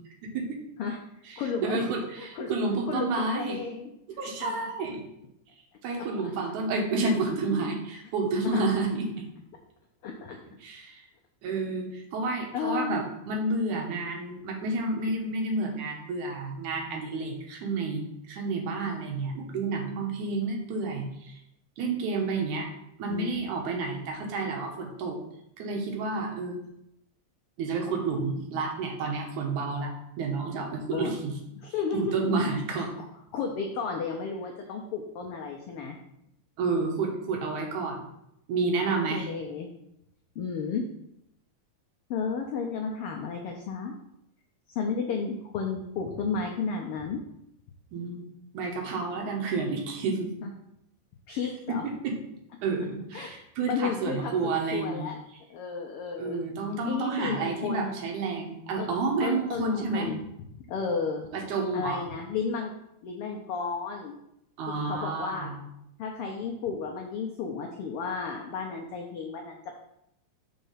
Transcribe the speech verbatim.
ฮะคุณหลุมจะไปขุดคุณขุดหลุมปลูกคุณหต้นไม้ลุมขุดมาเองไม่ใช่ไปขุดหลุมฝังต้นเอ้ยไม่ใช่ฝังต้นไม้ปลูกต้นไม้เออเพราะว่าเอเพราะว่าแบบอมันเบื่องานมันไม่ใช่ไม่ได้ไม่ได้เบื่องานเบื่องานอดิเรกข้างในข้างในบ้านอะไรเงี้ยแบบดูหนังฟังเพลงเล่นเปื่อยเล่นเกมอะไรอย่างเงี้ยมันไม่ได้ออกไปไหนแต่เข้าใจแหละว่าฝนตกก็เลยคิดว่าเออเดี๋ยวจะไปขุดหลุมละเนี่ยตอนเนี้ยฝนเบาละเดี๋ยวน้องจะออกไปขุดหลุมปลูกต้นไม้ก่อนขุดไว้ก่อนแต่ยังไม่รู้ว่าจะต้องปลูกต้นอะไรใช่ไหมเออขุดขุดเอาไว้ก่อนมีแนะนำไหมโอเคอืมเธอเธอจะมาถามอะไรกับฉันฉันไม่ได้เป็นคนปลูกต้นไม้ขนาดนั้นอืมใบกะเพราแล้วดันเผื่อไม่กินพริกเหรอเออพืชผักสวนครัวอะไรอย่างงี้เออเออเออต้องต้องต้องหาอะไรที่แบบใช้แรงอ๋อไม้มงคลใช่ไหมเออประจงอะไรนะลิ้นมังลิ้นมังกรที่เขาบอกว่าถ้าใครยิ่งปลูกแล้วมันยิ่งสูงถือว่าบ้านนั้นใจเฮงบ้านนั้นจะ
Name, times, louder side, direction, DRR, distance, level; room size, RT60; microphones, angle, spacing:
voice 1, 0.2-0.6 1.3-3.6 4.2-5.0 5.8-9.1 10.6-11.0 11.4-21.4 21.8-22.7 23.0-25.2 25.6-26.6 27.6-31.3 31.9-32.9 36.6-38.0 38.5-39.3 47.9-48.3 48.5-50.3 51.7-52.2 52.6-55.1 56.2-60.1 61.3-62.0 64.6-65.6, right 3 dB, 85° right, 1 dB, 2.6 m, -30 dB
voice 2, 1.4-1.9 2.2-2.5 2.9-4.0 4.4-4.5 5.9-6.0 6.2-6.3 8.5-8.6 10.0-10.4 12.5-13.0 23.1-23.3 30.9-31.1 31.6-32.3 33.3-36.0 38.9-39.7 40.3-40.9 42.1-44.0 44.7-47.2 50.4-50.5 51.3-51.9 53.1-53.3 53.7-55.2 55.5-56.4 56.8-57.9 58.8-58.9 59.2-60.2 60.5-61.3 61.7-62.7 63.0-64.2 64.7-65.6 66.0-69.6, left 5 dB, 85° left, 1 dB, 1.2 m, -33 dB
5.6 x 4.1 x 5.6 m, 0.80 s
omnidirectional pair, 3.4 m